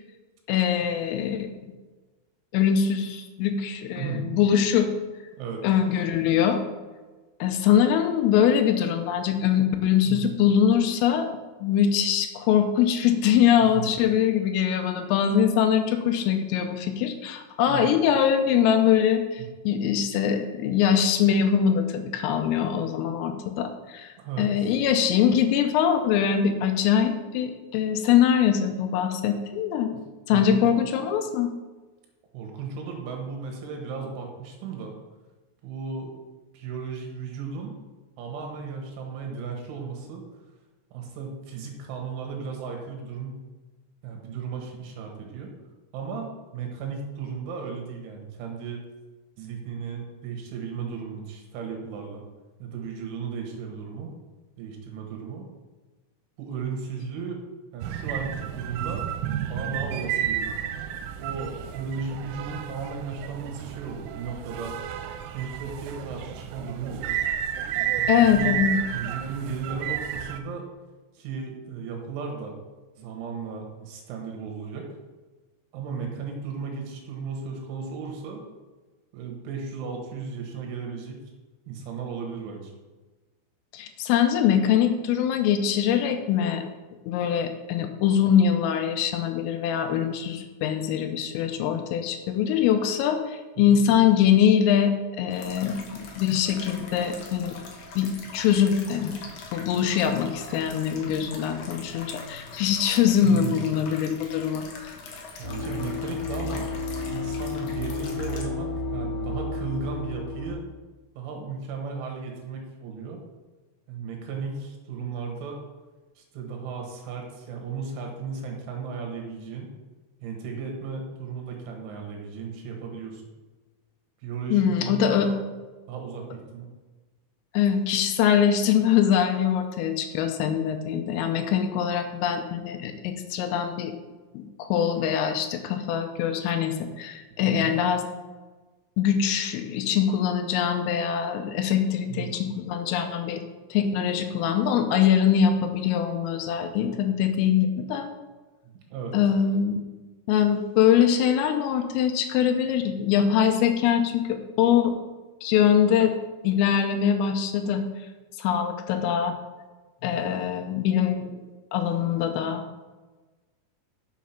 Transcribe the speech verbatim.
eee, ölümsüzlük, Hı hı. eee, buluşu Evet. öngörülüyor. Eee, sanırım böyle bir durumda ancak öm Hı hı. ölümsüzlük bulunursa müthiş korkunç bir Hı dünya hı. oluşabilir gibi geliyor bana. Bazı insanların çok hoşuna gidiyor bu fikir. "A, Evet. iyi ya, ölmeyeyim ben böyle." y işte, yaş mevhumu da tabii kalmıyor o zaman ortada. Eee, Evet. yaşayayım, gideyim falan oluyor. Yani bir acayip bir, eee, senaryo tabii bu bahsettiğin de. Hı Sence hı. korkunç olmaz mı? Korkunç olur. Ben bu meseleye biraz bakmıştım da bu biyolojik vücudun tamamen yaşlanmaya dirençli olması aslında fizik kanunlarına biraz aykırı bir durum, yani bir duruma şi- işaret ediyor. Ama mekanik durumda öyle değil yani. Kendi zihnini değiştirebilme durumu dijital yapılarla ya da vücudunu değiştirme durumu, değiştirme durumu bu ölümsüzlüğü yani şu anki durumda bana daha olası geliyor. O biyolojik vücudun tamamen yaşlanması şey olur. Bir noktada entropiye karşı çıkma durumu olur. Evet, Vücudun evet. vücudun gerileme noktasında ki e, yapılar da zamanla sistemleri bozulacak. Ama mekanik duruma geçiş durumu söz konusu olursa böyle beş yüz altı yüz yaşına gelebilecek insanlar olabilir bence. Sence mekanik duruma geçirerek mi böyle hani uzun yıllar yaşanabilir veya ölümsüzlük benzeri bir süreç ortaya çıkabilir? Yoksa Hı hı. insan geniyle e, bir şekilde hani bir çözüm yani bu buluşu yapmak isteyenlerin gözünden konuşunca bir çözüm mü Hmm. bulunabilir bu duruma? Bence mekanik de ama insanın geniyle oynamak yani daha kırılgan bir yapıyı daha mükemmel hale getirmek oluyor. Yani mekanik durumlarda işte daha sert yani onun sertliğini sen kendi ayarlayabileceğin, entegre etme durumunda kendi ayarlayabileceğin bir şey yapabiliyorsun. Biyolojik Hmm, o da vücudun ö- daha daha uzak bir ihtimal. evet, kişiselleştirme özelliği ortaya çıkıyor senin dediğinde. Yani mekanik olarak ben hani ekstradan bir kol veya işte kafa, göz her neyse. E, Hı hı. yani daha güç için kullanacağım veya Hı efektivite hı. için kullanacağım bir teknoloji kullanımda onun ayarını yapabiliyor olma özelliği. Tabii dediğin gibi de Evet. e, yani böyle şeyler de ortaya çıkarabilir. Yapay zeka çünkü o yönde ilerlemeye başladı. Sağlıkta da, e, bilim alanında da.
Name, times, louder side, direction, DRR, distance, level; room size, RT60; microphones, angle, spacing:
voice 1, 0.5-1.6 2.5-4.9 5.6-6.6 7.4-11.3 11.6-29.9 30.3-31.5 68.1-68.8 83.7-86.6 87.1-97.6 98.0-99.2 99.5-104.9 124.5-125.3 127.5-133.9 134.3-138.0 139.0-143.4 143.7-148.1 149.1-149.8 150.3-155.0 155.4-156.1 156.4-157.8 158.4-159.4 160.0-161.2 161.7-162.6, left 8 dB, 85° left, 7 dB, 3.3 m, -23 dB
voice 2, 4.0-4.3 5.4-5.6 10.1-10.3 13.6-13.9 17.6-17.9 19.4-19.5 24.2-24.8 29.9-30.0 30.3-30.7 32.3-34.9 35.6-36.1 36.5-37.7 38.2-40.2 40.9-43.4 44.0-45.5 45.9-48.8 49.4-52.2 52.6-54.1 54.6-55.5 56.4-57.4 57.7-59.1 59.5-60.6 61.2-64.8 65.3-67.2 67.9-68.5 68.9-70.7 71.2-72.5 73.0-74.9 75.7-78.4 79.1-81.2 81.7-82.7 93.6-93.8 103.2-103.6 105.4-106.7 107.0-110.6 111.2-113.2 113.9-115.6 116.2-119.7 120.2-123.2 124.2-125.4 125.9-126.7 137.4-137.7 142.1-142.3 148.6-149.2, right 5 dB, 75° right, 1 dB, 3.6 m, -35 dB
sound 1, 57.8-70.4, right 10 dB, 90° right, 3.3 m, -31 dB
sound 2, 95.3-108.5, left 3 dB, 70° left, 2.2 m, -42 dB
sound 3, 105.4-110.5, left 3 dB, 45° left, 2.6 m, -32 dB
7.3 x 6.9 x 5.8 m, 1.2 s
omnidirectional pair, 6.0 m